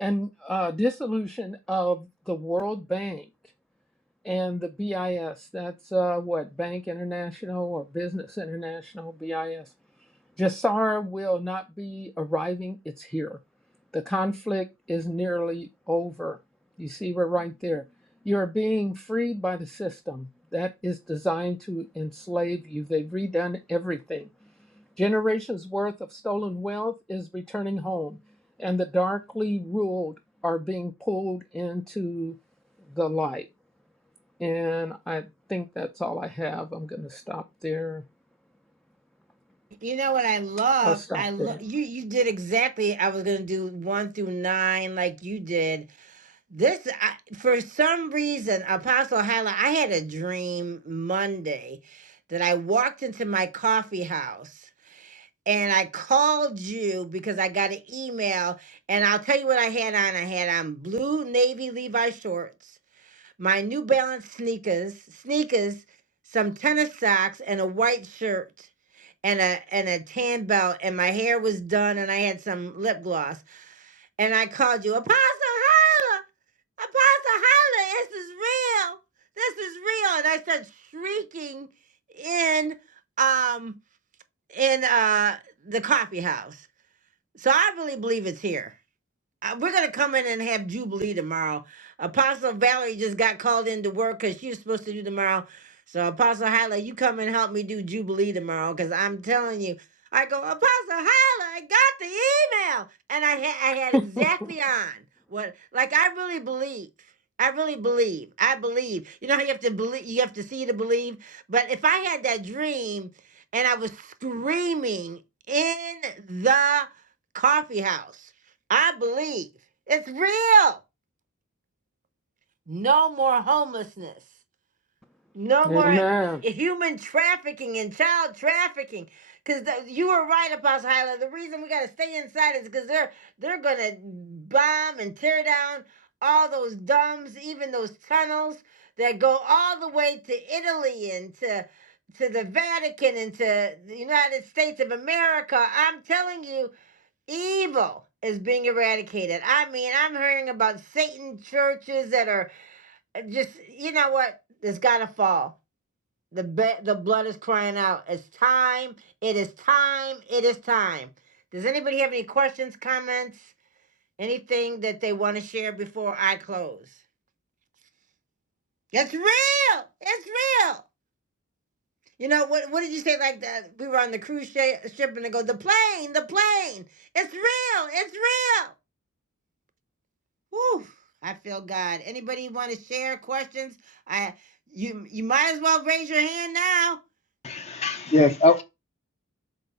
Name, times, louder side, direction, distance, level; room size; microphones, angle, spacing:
voice 1, 0.0-3.3 4.2-9.7 10.4-13.4 13.9-16.4 16.8-17.8 18.2-24.3 25.0-28.2 28.6-30.1 30.4-32.3 32.9-33.5 34.4-38.0 40.8-41.7 103.9-104.5 125.6-126.4, equal, 5° left, 0.4 m, -29 dB
voice 2, 39.8-45.8 46.5-51.8 52.3-54.5 55.5-58.5 58.9-62.5 63.4-64.9 65.2-65.8 66.3-68.4 69.2-73.4 74.2-76.2 76.8-79.0 79.4-80.6 80.9-81.7 82.2-82.8 83.2-83.7 84.5-85.4 85.7-86.5 87.4-88.7 89.4-91.6 92.0-95.4 95.9-99.7 100.1-105.0 105.3-106.9 107.4-113.1 113.5-113.9 114.2-115.2 115.5-116.9 117.3-118.1 118.7-119.5 119.9-120.8 122.7-124.1 125.3-126.0 126.4-129.0 129.5-133.1 133.4-135.8 136.2-138.5 139.0-141.6 142.2-146.7 147.3-152.5 153.1-154.3 154.6-155.5 156.3-158.9 159.2-161.1 161.5-163.3 164.2-166.8 168.9-170.8 172.2-176.8 177.1-178.7 180.5-180.9 181.2-183.7 184.1-184.3 184.7-187.0, right 5 dB, 40° right, 0.6 m, -24 dB
voice 3, 187.4-188.6, left 2 dB, 30° left, 0.8 m, -20 dB
7.6 x 2.6 x 5.4 m
head